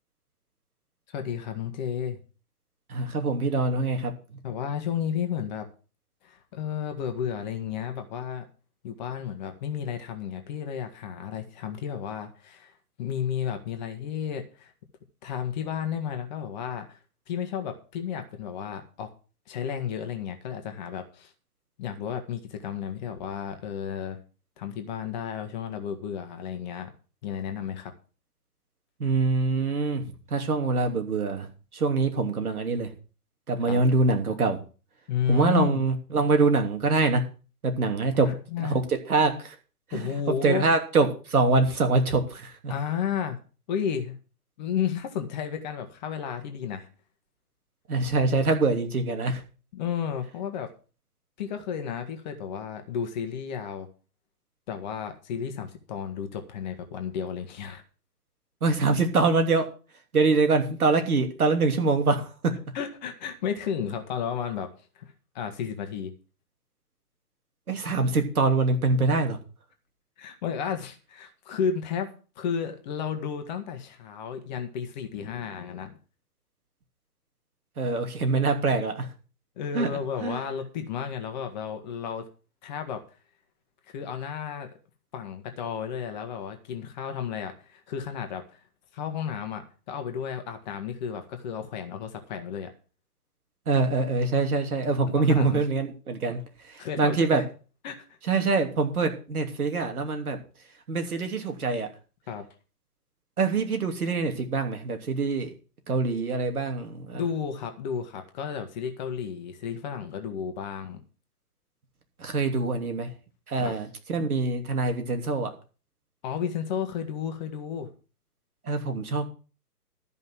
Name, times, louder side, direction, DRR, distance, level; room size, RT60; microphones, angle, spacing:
voice 1, 1.1-2.2 4.4-5.7 6.2-8.4 8.8-14.7 15.2-17.0 17.3-19.1 19.5-21.3 21.8-24.2 24.6-26.9 27.2-27.9 33.7-33.8 35.1-35.8 38.1-38.8 39.9-40.7 42.7-43.4 43.7-44.1 44.6-46.9 49.7-50.7 51.4-53.9 54.7-57.8 62.7-66.1 70.2-76.0 79.6-82.3 82.6-83.0 83.9-84.7 85.1-88.6 88.9-92.7 95.2-95.6 96.3-96.4 96.8-97.4 97.8-98.0 102.3-102.4 107.1-111.0 113.5-113.8 116.2-117.9, left 8 dB, 30° left, 6 dB, 1.5 m, -32 dB
voice 2, 2.9-4.1 29.0-31.5 31.7-32.9 33.5-34.6 35.3-37.2 37.6-38.3 38.6-38.8 39.1-39.6 39.9-40.1 40.4-42.7 47.9-49.4 58.6-59.7 60.1-62.6 67.7-69.4 77.8-79.1 79.7-79.9 80.2-80.4 93.7-96.4 96.6-97.4 98.2-100.4 100.9-101.9 103.4-105.5 105.9-107.2 112.2-113.1 113.5-115.5 118.6-119.3, right 3 dB, 65° right, 5 dB, 3.0 m, -24 dB
13.0 x 5.5 x 7.5 m, 0.37 s
figure-of-eight pair, 135°, 48 cm